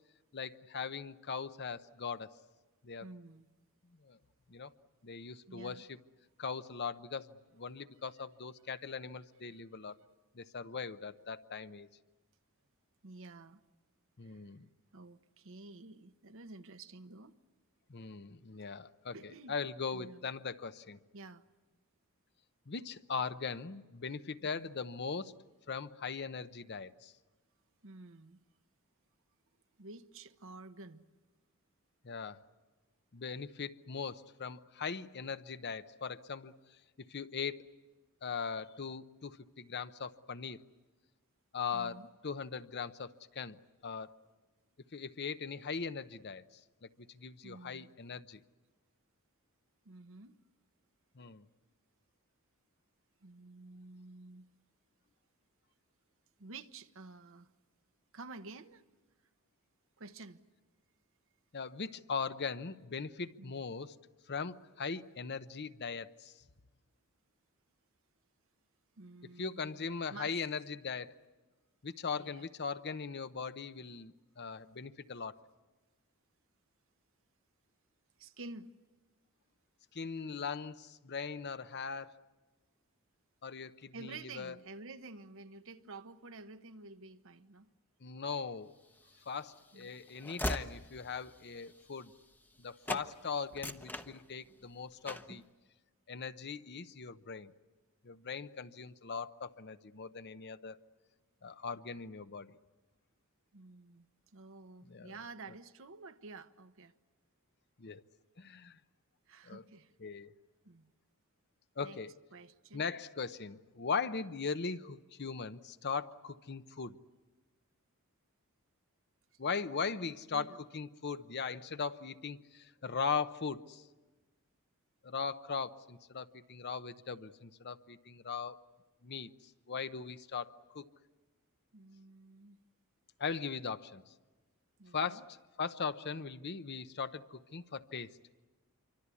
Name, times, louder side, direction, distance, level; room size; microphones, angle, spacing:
voice 1, 0.3-2.3 2.8-3.1 4.0-4.2 4.5-4.7 5.0-6.0 6.4-10.0 10.3-11.9 14.2-14.7 17.9-21.0 22.7-25.3 25.7-27.1 32.0-32.4 33.1-36.8 37.1-37.7 38.2-40.6 41.5-44.1 44.9-48.4 51.1-51.5 61.5-63.9 64.3-66.3 69.4-71.2 71.8-75.4 79.9-82.1 83.4-84.5 88.0-88.7 89.3-92.1 92.6-95.4 96.1-97.5 98.0-100.8 101.4-102.6 104.8-105.1 107.8-108.0 108.4-108.8 109.5-109.6 110.0-110.3 111.8-112.1 112.7-117.0 119.4-123.9 125.0-128.6 129.0-129.3 129.7-130.9 133.2-134.1 134.9-138.1, left 5 dB, 50° left, 0.8 m, -40 dB
voice 2, 3.0-3.5 5.5-5.8 13.0-13.6 14.2-14.4 14.9-17.4 19.1-19.5 19.9-20.2 21.1-21.4 24.5-24.7 27.8-28.4 29.8-31.0 41.7-42.1 47.4-47.9 49.8-50.4 53.2-54.5 56.4-57.5 58.1-58.8 60.0-60.4 63.4-63.6 69.0-70.3 72.2-72.5 78.2-78.7 83.9-87.7 89.7-89.9 103.5-104.1 104.3-106.9 109.3-109.9 110.6-110.9 111.8-112.0 112.3-113.0 119.5-119.7 120.0-120.6 131.7-132.6 134.8-135.2, right 3 dB, 65° right, 1.0 m, -51 dB
Train / Slam, 89.0-92.6 92.9-93.1 93.5-94.7 95.1-95.4, left 1 dB, 10° left, 0.9 m, -41 dB
27.5 x 25.0 x 8.4 m
head